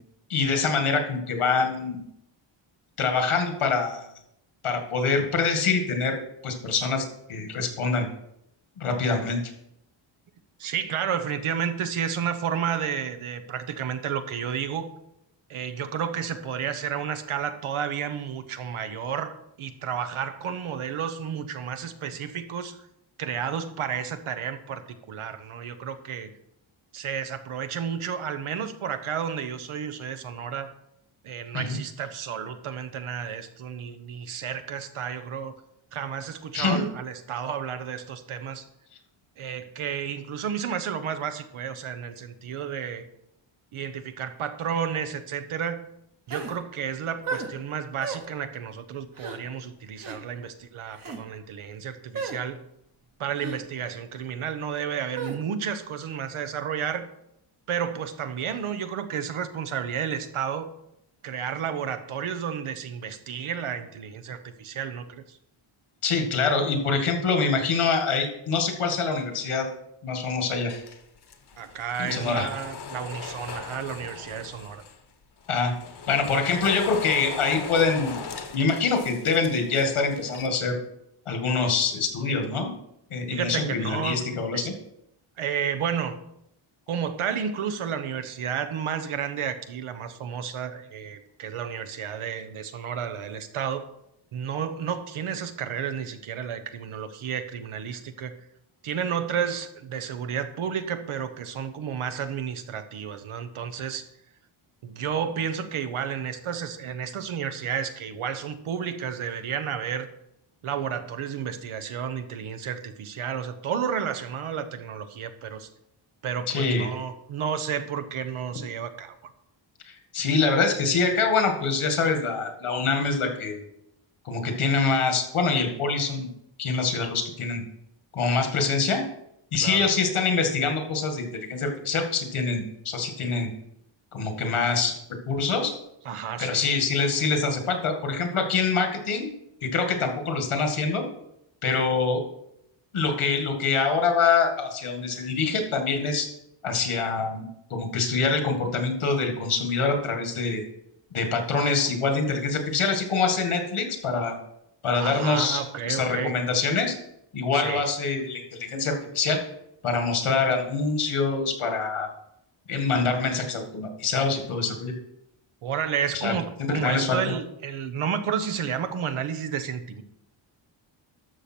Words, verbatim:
y de esa manera como que van trabajando para, para poder predecir y tener pues personas que respondan rápidamente. Sí, claro, definitivamente sí es una forma de, de prácticamente lo que yo digo. Eh, yo creo que se podría hacer a una escala todavía mucho mayor y trabajar con modelos mucho más específicos creados para esa tarea en particular, ¿no? Yo creo que se desaprovecha mucho, al menos por acá donde yo soy, yo soy de Sonora, eh, no existe absolutamente nada de esto, ni, ni cerca está, yo creo, jamás he escuchado al, al Estado hablar de estos temas, eh, que incluso a mí se me hace lo más básico, eh, o sea, en el sentido de identificar patrones, etcétera. Yo creo que es la cuestión más básica en la que nosotros podríamos utilizar la, la, perdón, la inteligencia artificial para la investigación criminal. No debe haber muchas cosas más a desarrollar, pero pues también, ¿no? Yo creo que es responsabilidad del Estado crear laboratorios donde se investigue la inteligencia artificial, ¿no crees? Sí, claro. Y por ejemplo, me imagino, hay, no sé cuál sea la universidad más famosa allá. Acá en Sonora. La, la Unisona, la Universidad de Sonora. Ah, bueno, por ejemplo, yo creo que ahí pueden, me imagino que deben de ya estar empezando a hacer algunos estudios, ¿no? Fíjate que no. ¿O lo así? Eh, bueno, como tal, incluso la universidad más grande aquí, la más famosa, eh, que es la Universidad de, de Sonora, la del Estado, no, no tiene esas carreras, ni siquiera la de criminología, criminalística. Tienen otras de seguridad pública, pero que son como más administrativas, ¿no? Entonces, yo pienso que igual en estas, en estas universidades, que igual son públicas, deberían haber laboratorios de investigación, de inteligencia artificial, o sea, todo lo relacionado a la tecnología, pero, pero pues sí. no, no sé por qué no se lleva a cabo. Sí, la verdad es que sí, acá, bueno, pues ya sabes, la, la UNAM es la que como que tiene más, bueno, y el Poli son aquí en la ciudad los que tienen como más presencia, y claro. sí, ellos sí están investigando cosas de inteligencia artificial, pues sí tienen, o sea, sí tienen como que más recursos, Ajá, pero sí, sí, sí, les, sí les hace falta. Por ejemplo, aquí en marketing, que creo que tampoco lo están haciendo, pero lo que, lo que ahora va hacia donde se dirige también es hacia como que estudiar el comportamiento del consumidor a través de, de patrones igual de inteligencia artificial, así como hace Netflix para, para darnos ah, okay, estas okay. recomendaciones, igual sí. lo hace la inteligencia artificial para mostrar anuncios, para mandar mensajes automatizados y todo eso. Órale, es como, claro, como eso del, el, no me acuerdo si se le llama como análisis de sentimiento.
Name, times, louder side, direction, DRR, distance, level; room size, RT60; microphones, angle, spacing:
voice 1, 0.3-2.0 3.0-4.1 4.6-8.1 8.8-9.4 31.5-31.8 36.5-36.9 66.0-69.7 70.0-70.7 72.0-72.5 75.5-75.7 76.1-78.2 78.5-80.8 81.3-82.7 83.1-84.7 116.5-116.9 119.9-123.6 124.3-126.3 126.6-127.6 128.1-129.0 129.5-133.5 134.1-134.9 135.3-135.7 136.4-139.3 139.6-141.0 141.6-142.2 142.9-146.3 146.6-150.6 151.1-154.4 154.8-157.0 157.3-159.4 159.8-162.1 162.7-164.9 166.2-167.2, left 4 dB, 90° left, 4 dB, 2.1 m, -25 dB
voice 2, 10.6-14.9 15.5-22.8 23.2-26.3 26.9-30.7 31.2-35.5 35.9-38.6 39.4-43.1 43.7-45.9 46.3-52.6 53.2-57.1 57.7-60.7 61.2-65.4 71.6-74.8 83.3-84.2 84.5-84.7 85.4-86.2 86.9-93.9 94.3-98.3 98.8-104.1 104.8-110.1 110.6-115.7 116.2-119.2 129.6-129.9 136.0-136.6 155.0-156.3 157.5-157.8 165.6-170.0, right 8 dB, 80° right, 10 dB, 1.1 m, -31 dB
sound 1, 46.3-46.6 47.3-47.5 48.0-48.2 49.2-49.4 50.0-50.2 50.9-51.2 52.1-52.4 53.4-53.6 55.2-55.4, right 4 dB, 40° right, 1.4 m, -33 dB
sound 2, 70.7-75.0 75.5-80.5, left 5 dB, 50° left, 1.1 m, -38 dB
12.5 x 6.9 x 4.5 m, 0.79 s
wide cardioid pair, 170°, 49 cm